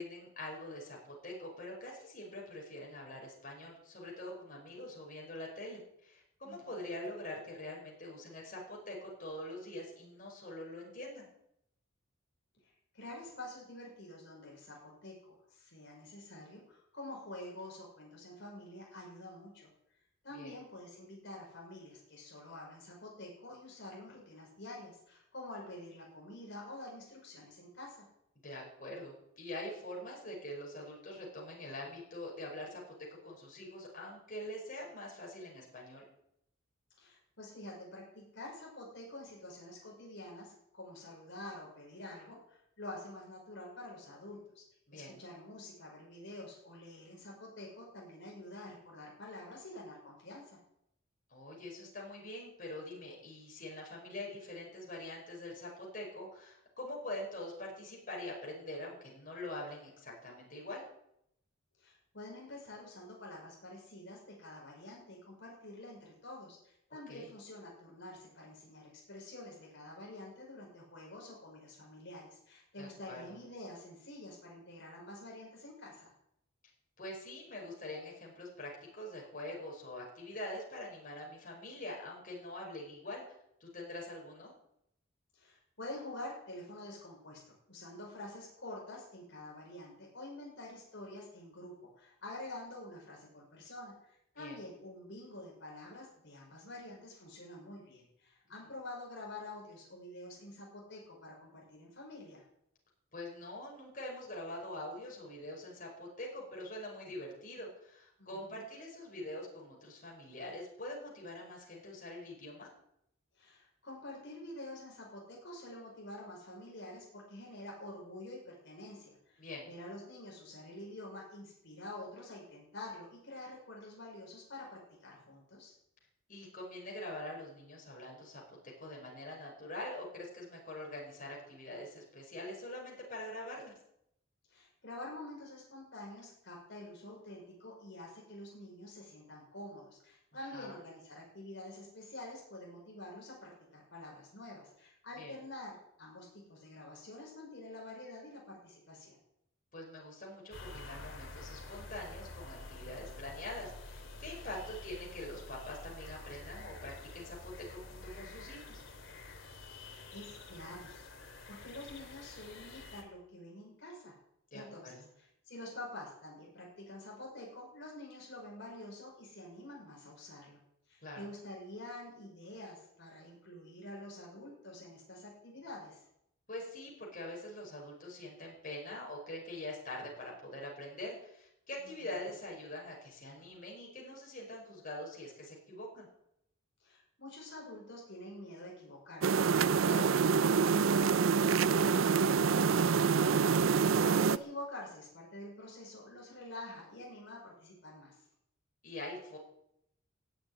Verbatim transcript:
entienden algo de zapoteco, pero casi siempre prefieren hablar español, sobre todo con amigos o viendo la tele. ¿Cómo Ya. podría lograr que realmente usen el zapoteco todos los días y no solo lo entiendan? Crear espacios divertidos donde el zapoteco sea necesario, como juegos o cuentos en familia, ayuda mucho. Bien, También puedes invitar a familias que solo hablan zapoteco y usarlo en rutinas diarias, como al pedir la comida o dar instrucciones en casa. de acuerdo. ¿Y hay formas de que los adultos retomen el ámbito de hablar zapoteco con sus hijos, aunque les sea más fácil en español? Pues fíjate, practicar zapoteco en situaciones cotidianas, como saludar o pedir algo, lo hace más natural para los adultos. Bien. Escuchar música, ver videos o leer en zapoteco también ayuda a recordar palabras y ganar confianza. Oye, eso está muy bien, pero dime, ¿y si en la familia hay diferentes variantes del zapoteco, cómo pueden todos participar y aprender aunque no lo hablen exactamente igual? Pueden empezar usando palabras parecidas de cada variante y compartirla entre todos. Ok, También funciona turnarse para enseñar expresiones de cada variante durante juegos o comidas familiares. ¿Te de gustarían acuerdo. ideas sencillas para integrar ambas variantes en casa? Pues sí, me gustarían ejemplos prácticos de juegos o actividades para animar a mi familia, aunque no hablen igual. ¿Tú tendrás alguno? Pueden jugar teléfono descompuesto, usando frases cortas en cada variante o inventar historias en grupo, agregando una frase por persona. Bien. También un bingo de palabras de ambas variantes funciona muy bien. ¿Han probado grabar audios o videos en zapoteco para compartir en familia? Pues no, nunca hemos grabado audios o videos en zapoteco, pero suena muy divertido. Ujú. ¿Compartir esos videos con otros familiares puede motivar a más gente a usar el idioma? Compartir videos en zapoteco suele motivar a más familiares porque genera orgullo y pertenencia. Bien, Ver a los niños usar el idioma inspira a otros a intentarlo y crea recuerdos valiosos para practicar juntos. ¿y conviene grabar a los niños hablando zapoteco de manera natural o crees que es mejor organizar actividades especiales solamente para grabarlas? Grabar momentos espontáneos capta el uso auténtico y hace que los niños se sientan cómodos. También Ajá, organizar actividades especiales puede motivarlos a practicar palabras nuevas. bien. Alternar ambos tipos de grabaciones mantiene la variedad y la participación. Pues me gusta mucho combinar momentos espontáneos con actividades planeadas. ¿Qué impacto tiene que los papás también aprendan o practiquen zapoteco junto con sus hijos? Es clave, porque los niños suelen imitar lo que ven en casa. De Entonces, acuerdo. si los papás también practican zapoteco, los niños lo ven valioso y se animan más a usarlo. ¿Te Claro. gustarían ideas para incluir a los adultos en estas actividades? Pues sí, porque a veces los adultos sienten pena o creen que ya es tarde para poder aprender. ¿Qué Ujú. actividades ayudan a que se animen y que no se sientan juzgados si es que se equivocan? Muchos adultos tienen miedo a equivocarse, pero equivocarse es parte del proceso, los relaja y anima a participar más. Y hay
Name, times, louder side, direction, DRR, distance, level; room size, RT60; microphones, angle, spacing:
voice 1, 0.0-11.3 20.3-20.5 28.4-32.8 33.2-36.0 44.9-45.2 51.3-60.8 67.1-67.3 72.8-73.3 77.0-83.2 83.6-84.5 94.4-94.6 103.1-112.7 119.4-119.7 126.3-133.7 140.5-140.8 145.2-145.4 149.7-158.8 164.5-165.1 171.0-171.3 176.5-186.1 193.8-194.3 198.8-199.4, left 1 dB, 45° left, -2 dB, 5.9 m, -44 dB
voice 2, 12.9-19.7 20.2-28.1 37.0-44.6 44.9-50.6 61.8-76.1 85.3-87.4 87.7-102.4 108.2-108.7 113.4-125.7 134.5-149.2 159.6-159.9 160.1-160.9 161.5-164.1 164.5-170.6 170.9-176.0 181.8-182.0 186.8-198.2, left 1 dB, 60° left, -3 dB, 5.4 m, -48 dB
sound 1, 150.5-163.0, left 3 dB, 80° left, 2.7 m, -49 dB
sound 2, 189.2-194.4, right 5 dB, 90° right, 0.5 m, -26 dB
15.5 x 8.0 x 9.8 m, 0.76 s
head